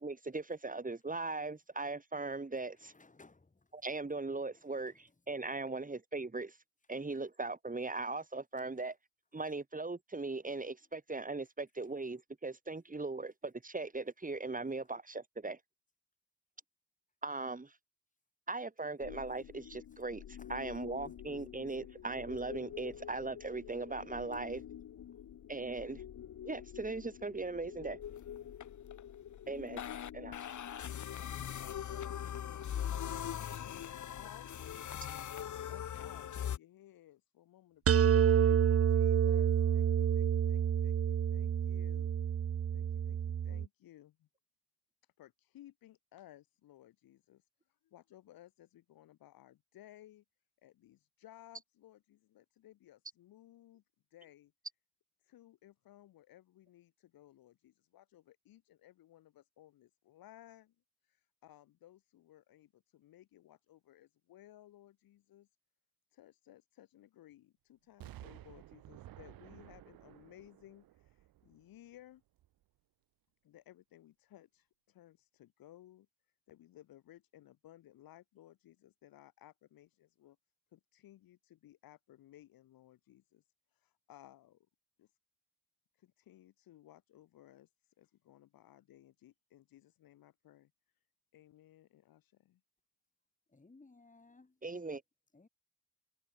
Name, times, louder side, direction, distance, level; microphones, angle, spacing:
voice 1, 0.0-2.9 3.7-6.6 6.9-9.0 9.3-15.6 17.2-17.7 18.5-24.6 25.5-26.0 26.4-28.0 29.5-29.8 30.1-30.4 94.6-95.0, right 3 dB, 25° right, 4.7 m, -39 dB
voice 2, 2.9-3.5 93.5-94.5 95.3-95.5, left 3 dB, 20° left, 3.0 m, -59 dB
sound 1, 19.0-36.6, left 10 dB, 55° left, 1.5 m, -43 dB
voice 3, 32.2-35.2 35.5-42.1 42.7-44.3 45.0-50.2 50.6-53.8 54.1-54.5 55.2-60.7 61.0-65.5 66.1-72.2 73.4-80.4 80.7-84.7 85.0-85.2 85.9-91.0 91.3-92.6, left 13 dB, 75° left, 6.5 m, -59 dB
sound 2, 37.9-43.7, right 8 dB, 40° right, 0.8 m, -28 dB
Explosion, 68.0-71.9 72.4-72.5, right 14 dB, 75° right, 4.1 m, -54 dB
hypercardioid pair, 50°, 35 cm